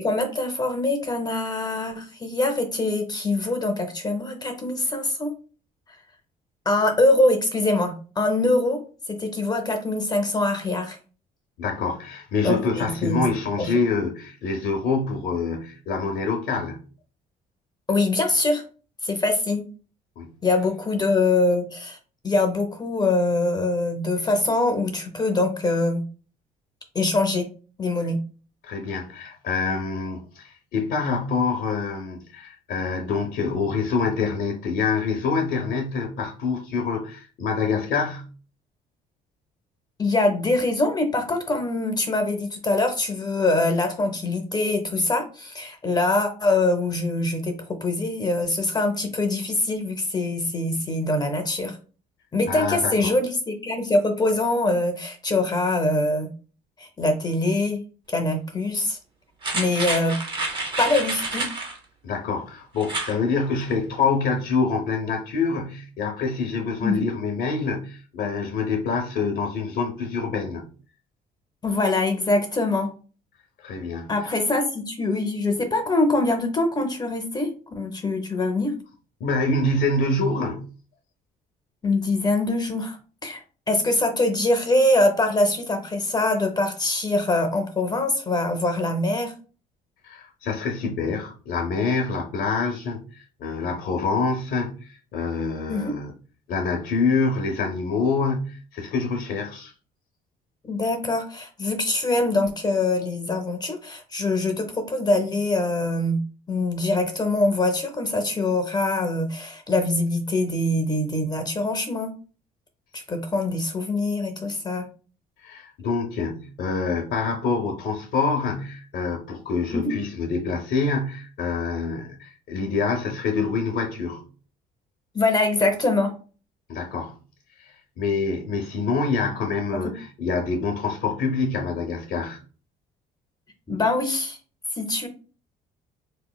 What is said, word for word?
On m'a informé qu'un arrière était équivaut donc actuellement à quatre mille cinq cents. Un euro, excusez-moi. Un euro, c'est équivaut à quatre mille cinq cents arrière. D'accord, mais je Donc peux facilement échanger, heu, les euros pour, heu, la monnaie locale? oui, bien sûr, c'est facile. Oui. Il y a beaucoup de il y a beaucoup, heu, de façons où tu peux donc, heu, échanger les monnaies. Très bien. Hem et par rapport, hem, heu, donc au réseau internet, il y a un réseau internet partout sur, heu, Madagascar? Il y a des raisons, mais par contre, comme tu m'avais dit tout à l'heure, tu veux, heu, la tranquillité et tout ça. Là, heu, où je je t'ai proposé, heu, ce sera un petit peu difficile vu que c'est c'est c'est dans la nature. Mais Ah t'inquiète, c'est d'accord. joli, c'est calme, c'est reposant, heu, tu auras, heu, la télé, Canal+, mais heu, pas le wifi. D'accord. Bon, ça veut dire que je fais trois ou quatre jours en pleine nature et après si j'ai besoin de lire Mmh. mes mails, ben, je me déplace, heu, dans une zone plus urbaine. Voilà, exactement. Très bien. Après ça, si tu oui, je sais pas com combien de temps comptes tu rester? Quand tu tu vas venir? Ben, une dizaine de jours. Une dizaine de jours. Est-ce que ça te dirait, heu, par la suite, après ça, de partir, heu, en province, voir voir la mer? Ça serait super. La mer, la plage, heu, la Provence, Mmh. heu, la nature, les animaux, c'est ce que je recherche. D'accord. Vu que tu aimes donc, heu, les aventures, je je te propose d'aller, hem, mmh, directement en voiture, comme ça tu auras, heu, la visibilité des des des natures en chemin. Tu peux prendre des souvenirs et tout ça. Donc, heu, par rapport au transport, heu, pour que je Mmh. puisse me déplacer, heu, l'idéal, ça serait de louer une voiture. Voilà, exactement. D'accord. Mais mais sinon, il y a quand même, heu, OK. il y a des bons transports publics à Madagascar? Ben oui, si tu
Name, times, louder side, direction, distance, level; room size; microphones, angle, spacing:
voice 1, 0.0-5.3 6.7-8.8 9.1-11.0 12.4-13.2 13.6-13.7 17.9-18.6 19.0-19.6 20.4-22.0 22.2-26.0 26.9-27.5 27.8-28.2 40.0-51.8 52.3-56.3 56.8-57.8 58.1-59.0 59.5-60.2 60.8-61.5 66.8-67.1 71.6-72.9 74.1-78.7 81.8-83.0 83.2-83.4 83.7-89.3 95.7-95.9 100.6-106.2 106.5-112.1 112.9-114.8 119.7-119.9 125.1-126.1 129.8-129.9 133.7-134.4 134.8-135.1, left 2 dB, 25° left, 0.5 m, -23 dB
voice 2, 11.6-16.8 20.2-20.3 28.6-38.3 52.5-53.1 62.0-70.6 73.6-74.1 79.2-80.6 90.0-96.1 96.5-99.7 115.4-124.2 126.7-127.1 128.0-132.4, left 4 dB, 70° left, 0.6 m, -26 dB
sound 1, 59.4-61.8 62.8-63.2 63.6-63.7, right 3 dB, 30° right, 0.8 m, -29 dB
3.2 x 3.0 x 2.2 m
cardioid pair, 110°, 17 cm